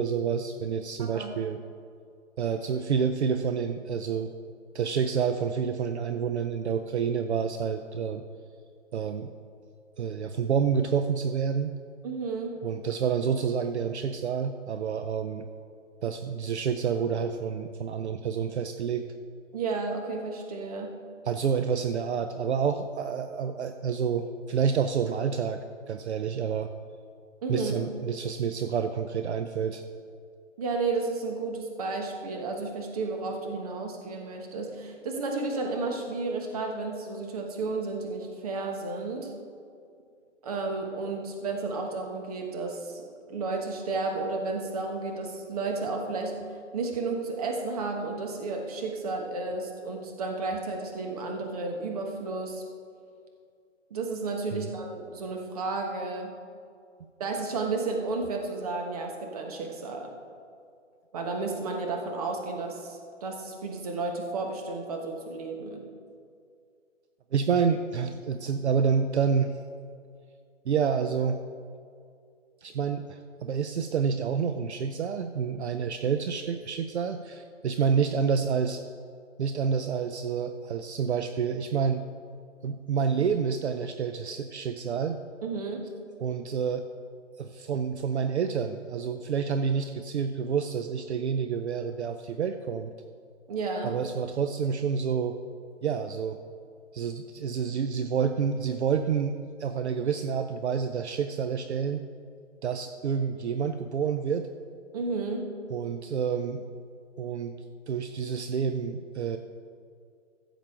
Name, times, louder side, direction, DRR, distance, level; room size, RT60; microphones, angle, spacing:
voice 1, 0.0-1.6 2.4-4.3 4.7-8.2 8.9-9.3 10.0-11.7 12.6-15.5 16.0-19.0 21.2-26.7 27.5-29.8 54.5-54.7 67.3-69.6 70.7-71.4 72.6-78.8 79.4-82.0 82.6-85.2 86.2-86.9 87.4-92.9 93.8-95.4 95.8-96.4 96.9-99.3 99.6-102.0 102.6-104.5 105.7-106.6 107.2-107.5 107.9-109.4, right 6 dB, 60° right, 8 dB, 0.6 m, -28 dB
voice 2, 12.0-12.6 19.5-20.9 27.4-27.9 30.6-39.3 40.4-46.3 46.7-52.6 53.9-56.3 57.2-60.1 61.1-65.9 85.4-85.9 93.5-93.9 104.9-105.5, right 3 dB, 30° right, 2 dB, 1.2 m, -32 dB
15.0 x 7.2 x 3.7 m, 2.3 s
hypercardioid pair, 160°, 38 cm